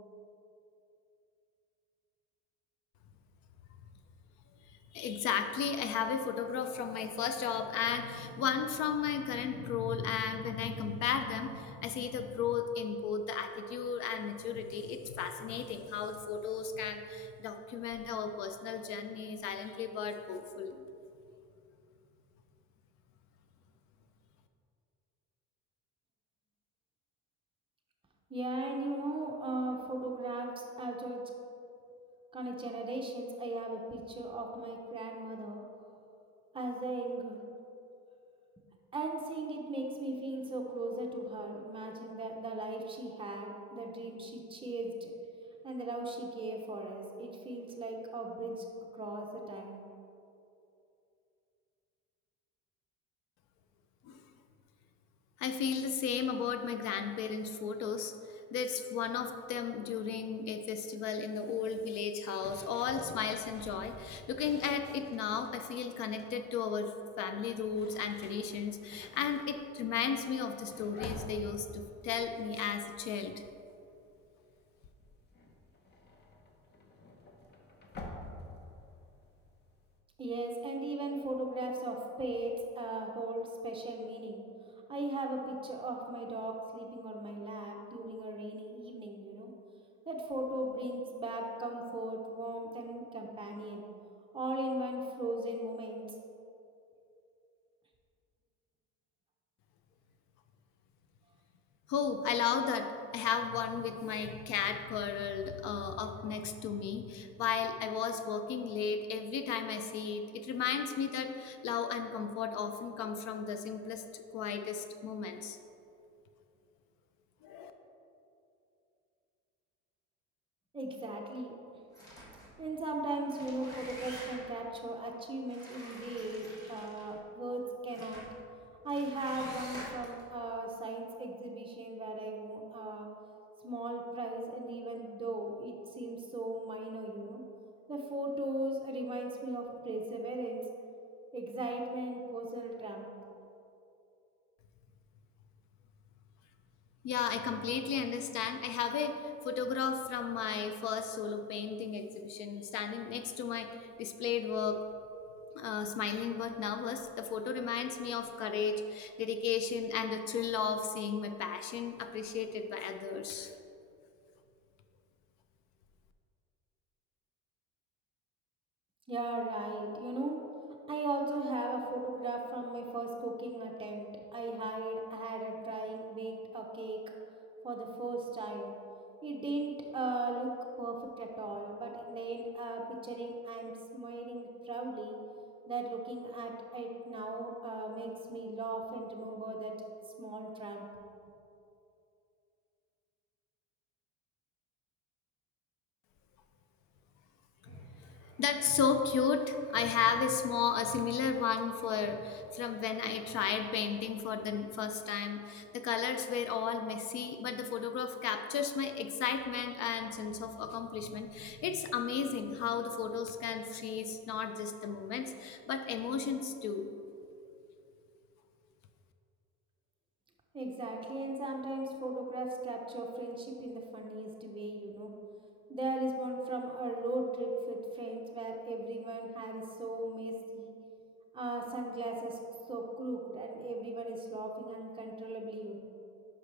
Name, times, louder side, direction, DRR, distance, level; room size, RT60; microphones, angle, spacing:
voice 1, 4.9-20.8 54.0-54.2 55.4-58.1 58.5-66.9 67.2-73.4 101.9-102.9 103.1-114.0 114.3-115.6 117.4-117.7 147.0-154.8 155.5-163.5 198.4-216.9, left 7 dB, 70° left, 8 dB, 0.6 m, -34 dB
voice 2, 28.3-31.2 32.3-35.6 36.5-37.4 38.9-45.1 45.6-48.6 48.9-49.8 80.2-84.4 84.9-89.5 90.1-93.9 94.3-96.1 120.7-121.5 122.6-128.2 128.8-133.1 133.6-137.4 137.9-140.6 141.3-143.1 169.1-170.4 170.9-177.0 177.6-178.7 179.2-185.2 185.7-189.7 190.2-190.9 220.5-225.1 225.7-230.7 231.3-232.4 232.7-235.8, right 2 dB, 20° right, 0 dB, 0.9 m, -38 dB
sound 1, 62.4-65.6 66.0-66.4 67.3-73.6 73.8-74.2 74.5-80.0, left 2 dB, 35° left, 1.0 m, -50 dB
sound 2, 121.9-122.6 123.2-124.6 125.5-127.2 127.9-128.3 128.9-130.2, equal, 10° left, 1.6 m, -48 dB
sound 3, 197.6-206.0, equal, 55° left, 1.5 m, -53 dB
9.8 x 6.0 x 3.4 m, 2.6 s
cardioid pair, 145°, 29 cm